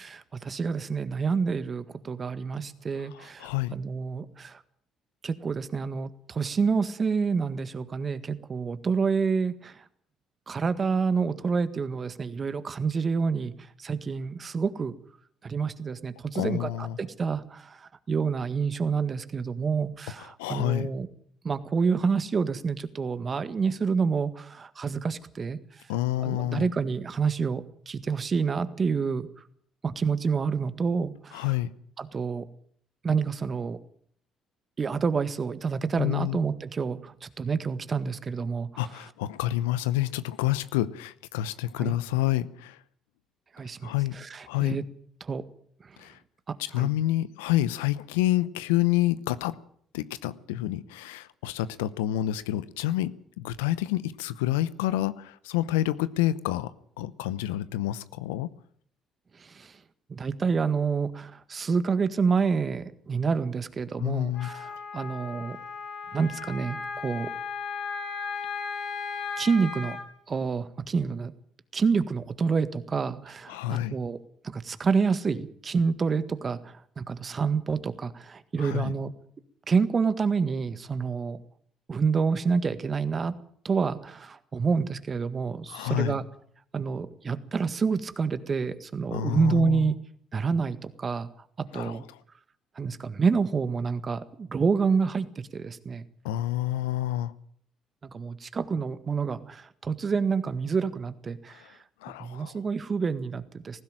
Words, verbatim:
私がですね、悩んでいることがありまして、はい。あの、結構ですね、あの、年のせいなんでしょうかね、結構衰え体の衰えっていうのをですね、いろいろ感じるように最近すごくなりましてですね、突あ然ガタってあ、きたような印象なんですけれども、あはい。の、ま、こういう話をですね、ちょっと周りにするのも恥ずかしくて、ああの、誰あ、かに話を聞いて欲しいなっていう、ま、気持ちもあるのと、はい。あと、何かその、いいアドバイスをいただけたらなとうん。思って今日ちょっとね、今日来たんですけれども、あ、わかりましたね。ちょっと詳しく聞かしてくはい、ださい。お願いします。はい。はい。えっと、あ、ちなはい。みに、はい、最近急にガタってきたっていう風におっしゃってたと思うんですけど、ちなみに具体的にいつぐらいからその体力低下が感じられてますか？だいたいあの、数ヶ月前になるんですけれども、うん。あの、なんですかね、こう、筋肉の、おま、筋肉の筋力の衰えとか、あはい。と、なんか疲れやすい筋トレとか、なんかあと散歩とか、いろいはい。ろあの、健康のためにその、運動をしなきゃいけないなとは思うんですけれども、それはい。があの、やったらすぐ疲れて、その運動あにならないとか、ああ、なるほと、ど。なんですか、目の方もなんか老眼が入ってきてですね、あなんかもう近くのものが突然なんか見づらくなって、あ、なるほものすど。ごい不便になってです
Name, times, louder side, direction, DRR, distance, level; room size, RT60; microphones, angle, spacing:
voice 1, 0.0-4.6 5.2-9.9 10.5-14.9 15.4-21.1 21.4-25.9 26.2-29.3 29.8-31.6 32.0-32.5 33.0-33.8 34.8-39.1 41.8-42.0 43.5-44.9 45.2-45.5 45.8-46.0 46.5-46.9 59.3-59.8 60.1-65.6 66.1-67.3 69.4-70.0 70.3-71.3 71.7-74.2 74.4-79.1 79.7-81.4 81.9-83.3 83.6-86.2 86.7-90.0 90.3-91.3 91.6-92.0 92.8-96.0 98.0-101.8 102.1-103.8, right 5 dB, 40° right, 13 dB, 1.7 m, -28 dB
voice 2, 3.4-3.7 16.3-17.0 20.4-20.9 25.9-26.7 31.3-31.7 36.0-36.4 38.8-42.7 43.8-44.1 44.5-44.8 46.0-46.1 46.7-49.6 49.9-56.7 57.0-58.5 64.0-64.5 73.5-73.9 78.6-78.9 85.7-86.2 89.1-89.9 91.7-91.9 96.2-97.3 102.0-102.5, left 14 dB, 90° left, 16 dB, 0.8 m, -28 dB
Wind instrument woodwind instrument, 64.3-70.0, left 5 dB, 55° left, 6.0 m, -36 dB
19.0 x 15.5 x 9.0 m, 0.62 s
hypercardioid pair, 60°, 0 cm